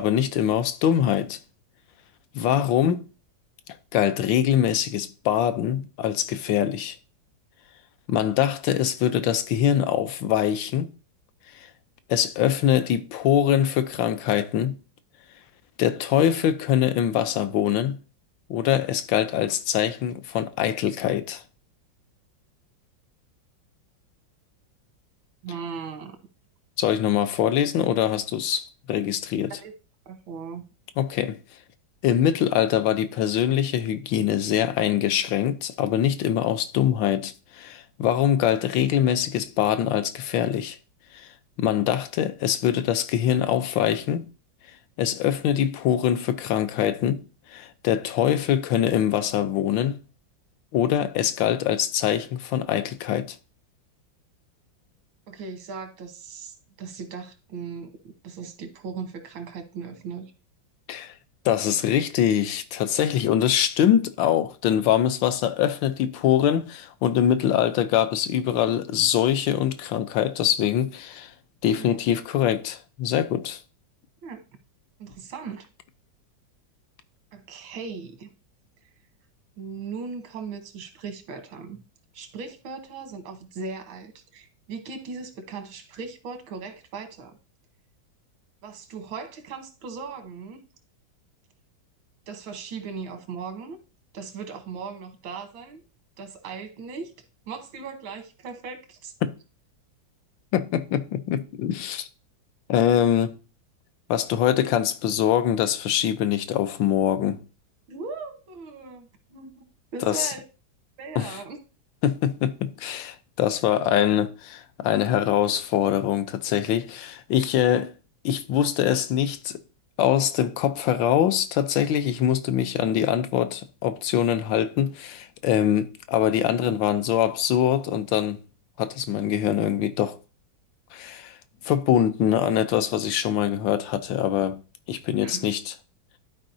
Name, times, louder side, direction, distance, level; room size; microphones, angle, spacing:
voice 1, 0.0-1.4 2.3-3.0 3.9-7.0 8.1-10.9 11.5-11.7 12.1-14.8 15.8-18.0 18.5-21.4 26.8-29.5 31.0-31.4 32.0-40.8 41.1-41.3 41.6-44.3 45.0-47.2 47.5-50.0 50.7-53.4 60.9-61.1 61.4-71.3 71.6-73.6 99.2-99.3 100.5-102.1 102.7-103.4 104.1-107.4 110.0-110.3 111.2-111.4 112.0-117.9 118.2-119.6 120.0-128.4 128.8-130.2 130.9-131.4 131.6-134.6 134.9-135.7, left 10 dB, 80° left, 1.3 m, -23 dB
voice 2, 25.4-26.2 29.5-29.7 30.1-30.6 55.3-60.3 71.7-72.0 74.2-74.4 75.0-75.7 77.3-78.3 79.6-81.8 82.1-87.4 88.6-90.6 92.3-93.8 94.1-95.8 96.2-97.1 97.5-99.1 107.9-109.7 109.9-110.4 111.0-111.6 135.2-135.5, right 5 dB, 90° right, 1.9 m, -38 dB
12.0 x 4.5 x 2.6 m
omnidirectional pair, 2.1 m